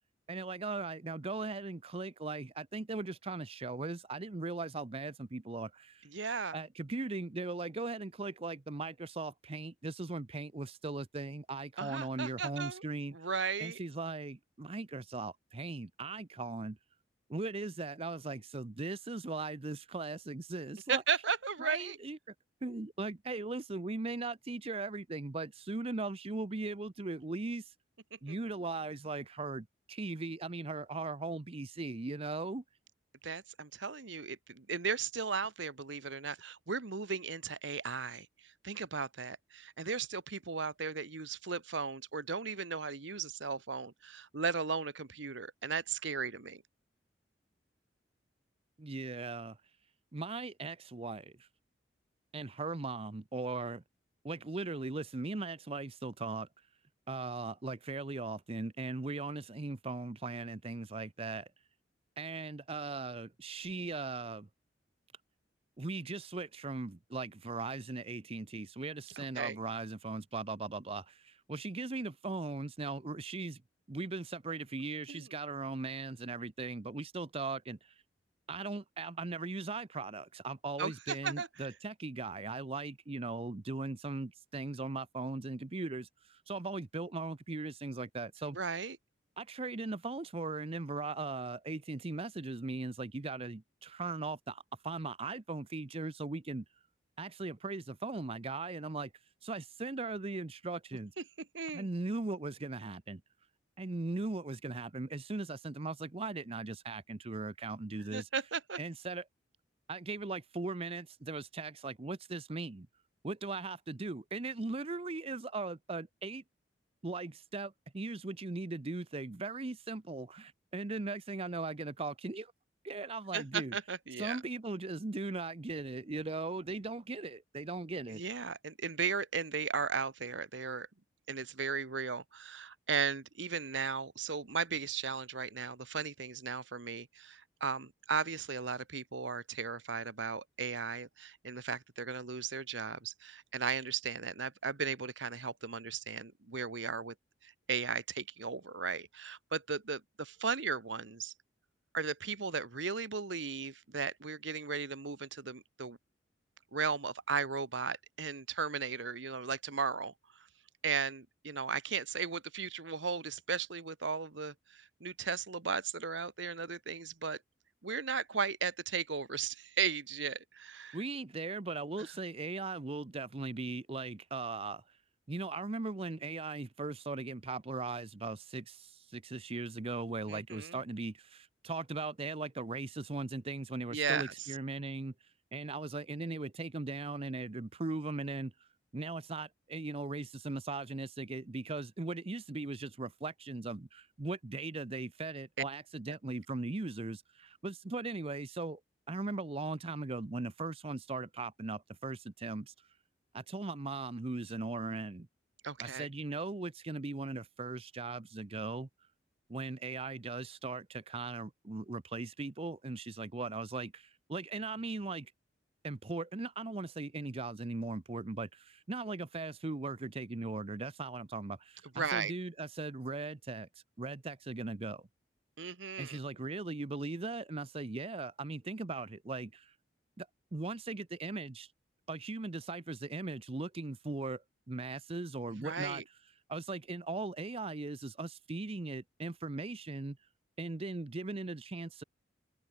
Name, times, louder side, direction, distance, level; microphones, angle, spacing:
voice 1, 0.3-6.1 6.5-13.3 13.6-16.8 17.3-21.0 21.6-22.2 22.6-27.7 28.2-32.6 48.8-49.6 50.1-51.5 52.3-53.8 54.2-56.5 57.1-61.5 62.2-64.5 65.8-73.6 73.9-77.9 78.5-88.6 89.4-96.6 97.2-99.1 99.4-101.1 101.7-103.2 103.8-108.3 108.8-109.2 109.9-112.9 113.2-116.4 117.0-122.5 122.8-123.8 124.2-128.2 170.9-175.0 175.3-185.1 185.5-198.8 199.1-202.7 203.3-205.3 205.8-208.9 209.5-215.3 215.8-223.7 224.0-225.0 226.0-229.7 230.2-231.7 232.1-234.4 234.7-236.0 236.5-240.2 240.6-242.0, right 3 dB, 30° right, 0.6 m, -39 dB
voice 2, 6.1-6.6 11.8-12.8 13.1-13.8 20.9-22.0 28.1-28.4 33.2-46.6 69.2-69.6 75.1-75.3 80.8-81.5 88.5-89.0 101.5-101.9 108.1-108.8 123.3-124.4 128.1-130.9 131.3-147.1 147.4-151.3 151.9-156.0 156.7-160.1 160.8-167.4 167.8-171.0 180.3-180.8 183.9-184.5 205.6-206.1 222.0-222.3 225.6-226.2 235.6-236.0, right 5 dB, 85° right, 1.2 m, -36 dB
head